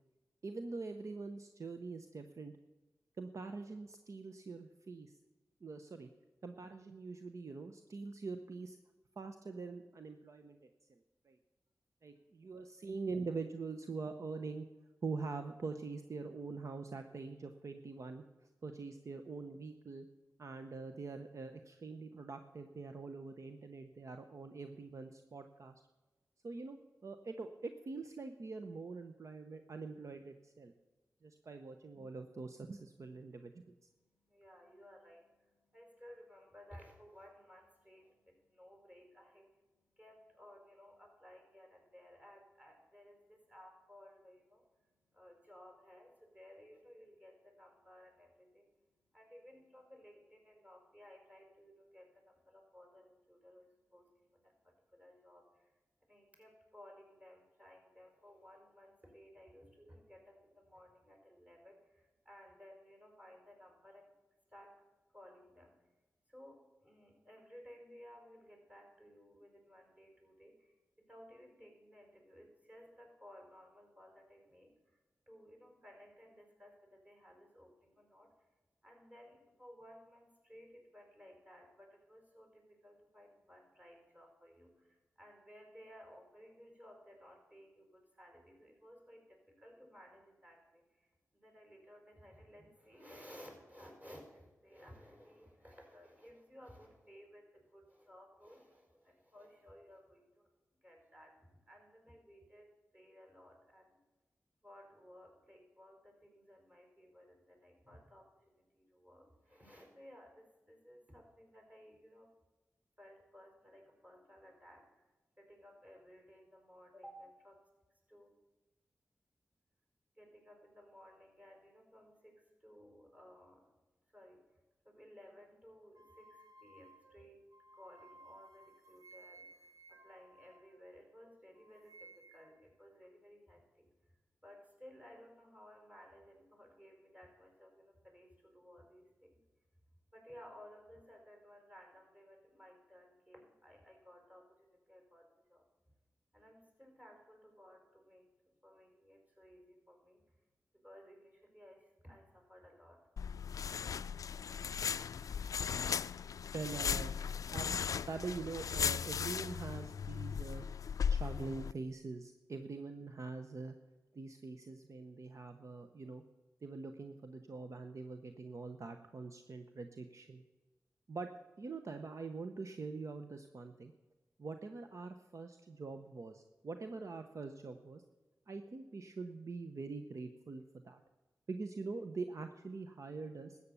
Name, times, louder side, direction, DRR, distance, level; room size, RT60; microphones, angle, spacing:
voice 1, 0.4-2.5 3.2-5.1 5.6-6.1 6.4-8.8 9.2-10.7 11.3-11.4 12.0-14.7 15.0-18.2 18.6-20.1 20.4-25.8 26.4-30.7 31.2-33.7 156.5-157.1 157.5-160.7 161.1-163.8 164.1-166.2 166.6-170.4 171.1-171.3 171.6-173.9 174.4-178.0 178.5-181.0 181.5-183.6, right 4 dB, 60° right, 7 dB, 0.8 m, -44 dB
voice 2, 12.0-12.6 33.9-55.7 56.1-64.1 64.5-64.8 65.1-65.8 66.3-75.0 75.3-78.3 78.8-100.5 100.8-101.3 101.7-102.7 102.9-104.0 104.6-112.3 113.0-115.1 115.4-117.6 118.1-118.4 120.2-123.7 124.1-124.4 124.8-127.4 127.7-133.9 134.4-139.4 140.1-145.7 146.3-148.3 148.6-150.2 150.7-153.0, equal, 25° right, 1 dB, 5.1 m, -58 dB
sound 1, 125.9-131.2 131.5-132.6, right 2 dB, 85° right, 1.3 m, -59 dB
cortina de baño, 153.2-161.7, left 7 dB, 75° left, 0.3 m, -37 dB
13.0 x 8.3 x 6.9 m, 1.1 s
cardioid pair, 50°, 6 cm